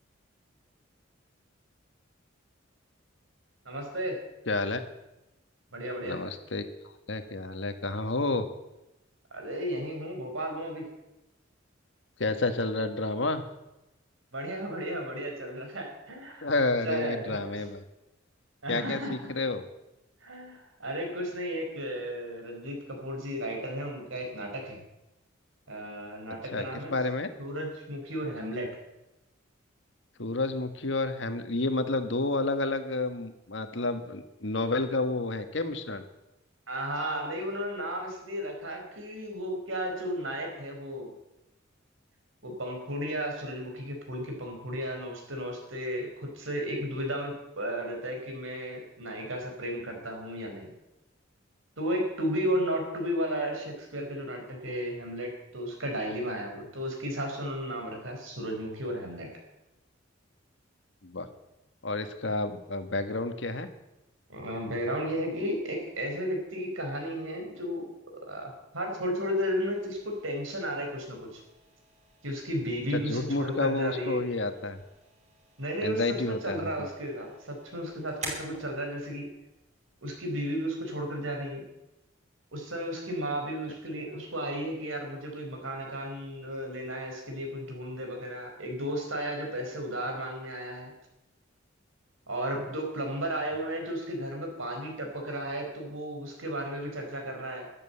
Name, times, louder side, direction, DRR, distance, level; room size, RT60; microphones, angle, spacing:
voice 1, 3.6-4.2 5.7-6.2 9.3-10.8 14.3-16.5 16.8-17.4 18.6-19.1 20.2-24.8 25.7-26.9 27.4-28.7 36.7-41.1 42.4-50.7 51.8-59.3 64.3-67.8 68.3-71.4 72.2-74.2 75.6-79.2 80.0-81.6 82.5-90.9 92.3-97.7, equal, 90° right, 2 dB, 4.7 m, -34 dB
voice 2, 4.5-4.8 6.0-6.6 7.1-8.5 12.2-13.4 16.4-17.8 18.7-19.6 26.5-27.3 30.2-36.0 61.0-61.3 61.8-63.7 72.9-74.8 75.8-76.9, left 2 dB, 65° left, 9 dB, 1.4 m, -30 dB
sound 1, 69.6-81.2, right 2 dB, 35° right, 5.1 m, -49 dB
13.0 x 10.5 x 7.9 m, 0.94 s
head